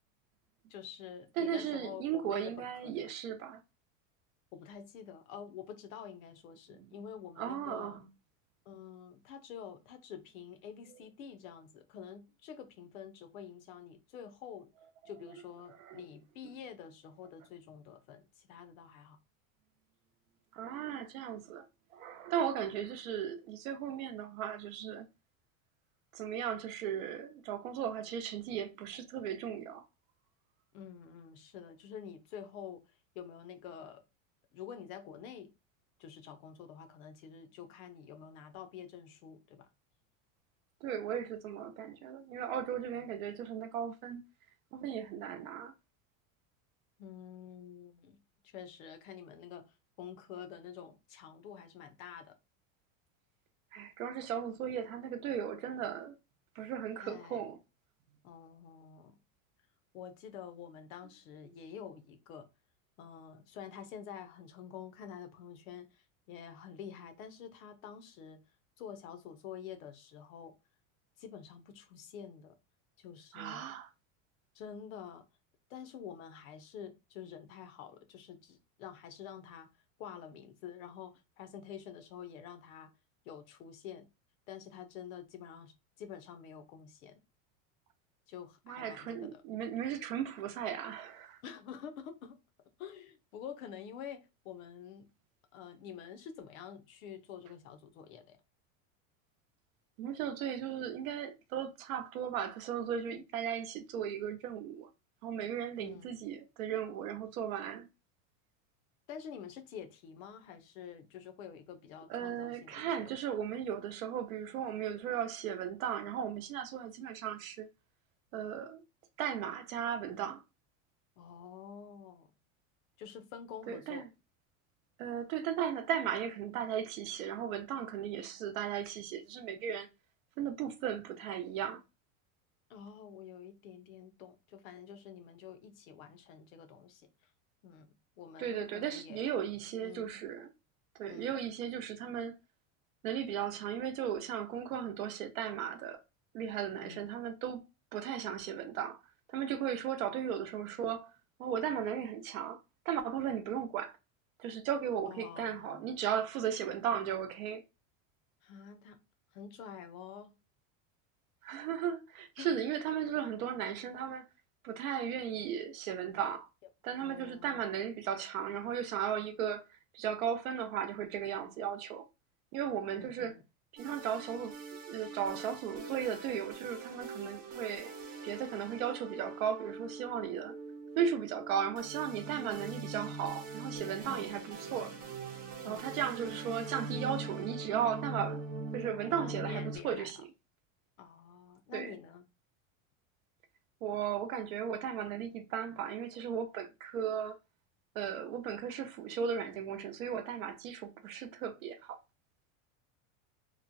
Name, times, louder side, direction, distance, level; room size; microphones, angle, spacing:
voice 1, 0.7-3.1 4.5-8.0 8.7-14.7 15.0-19.2 30.7-32.8 33.1-34.0 34.5-35.5 36.0-39.7 42.9-43.1 47.0-52.4 57.0-57.5 58.2-59.2 59.9-62.5 63.0-68.4 68.8-70.6 71.2-72.6 73.0-73.7 74.5-75.2 75.7-79.7 80.0-82.9 83.3-84.1 84.5-87.2 88.3-89.4 91.4-92.4 92.8-95.1 95.5-98.4 105.8-106.1 109.1-113.1 121.2-122.3 123.0-124.1 132.7-137.1 137.6-137.9 138.2-139.2 139.8-140.2 141.1-141.3 146.8-147.1 155.1-155.9 158.4-159.0 159.3-160.3 162.4-162.5 167.0-167.7 172.9-173.4 184.0-184.3 185.6-185.9 189.0-190.1 191.0-192.2, left 8 dB, 90° left, 0.7 m, -48 dB
voice 2, 1.4-3.6 6.7-6.9 7.4-8.1 15.8-16.0 20.5-21.6 21.9-25.1 26.1-29.8 40.8-44.2 44.7-45.7 53.7-56.1 56.6-57.6 73.3-73.9 88.7-91.4 100.0-104.9 105.2-107.9 112.1-117.7 118.3-118.8 119.2-120.4 123.7-124.1 125.0-129.9 130.4-131.8 138.4-140.5 141.0-142.3 143.0-146.0 146.3-147.6 147.9-149.0 149.3-151.1 151.4-152.6 152.9-153.9 154.4-157.6 161.4-164.2 164.6-166.5 166.8-169.6 169.9-172.1 172.5-173.4 173.8-177.9 178.2-180.5 181.0-184.9 185.6-188.4 188.7-190.3 191.7-191.9 193.8-197.4 197.9-202.0, right 9 dB, 85° right, 0.7 m, -36 dB
sound 1, 173.8-189.8, right 3 dB, 45° right, 0.8 m, -43 dB
3.0 x 2.0 x 2.4 m
supercardioid pair, 150°, 40 cm